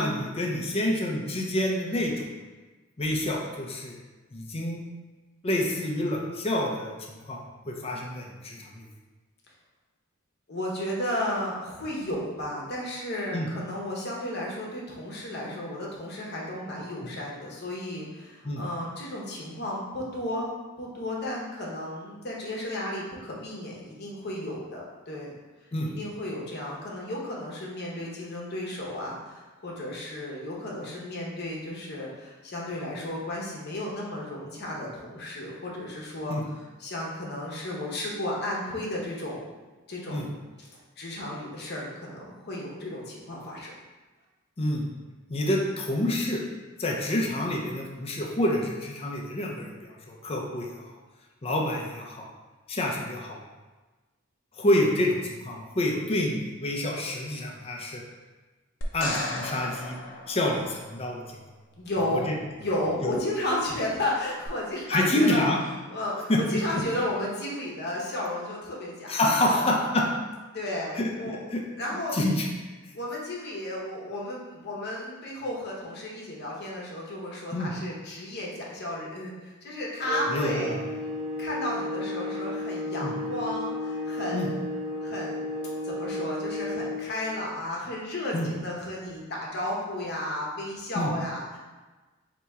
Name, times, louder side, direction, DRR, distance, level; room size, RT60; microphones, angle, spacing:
voice 1, 0.0-2.3 3.0-4.0 4.3-4.8 5.4-8.9 13.3-13.5 18.4-18.6 25.7-25.9 36.3-36.5 40.1-40.3 44.6-44.9 45.3-46.4 46.8-50.8 51.4-52.3 52.7-53.4 54.6-58.0 58.9-60.0 60.3-61.2 62.3-62.4 63.0-63.2 64.9-65.6 66.3-66.4 69.1-70.1 71.0-71.6 72.1-72.5 77.5-77.7 80.3-80.8 83.0-83.2 84.3-84.5 88.3-88.5 90.9-91.1, left 1 dB, 30° left, 1 dB, 0.5 m, -28 dB
voice 2, 10.5-20.5 20.8-25.3 25.8-36.3 36.8-39.5 39.9-40.4 41.0-43.7 61.8-62.3 62.6-65.4 65.9-69.6 70.5-71.4 71.8-72.3 72.9-80.8 81.4-84.7 85.0-85.5 85.8-91.6, left 1 dB, 50° left, -3 dB, 0.9 m, -33 dB
sound 1, 58.8-61.1 64.4-64.5, left 2 dB, 75° left, 0.6 m, -35 dB
sound 2, 80.0-87.1, left 1 dB, 70° right, 1.2 m, -33 dB
4.2 x 2.9 x 3.5 m, 1.2 s
head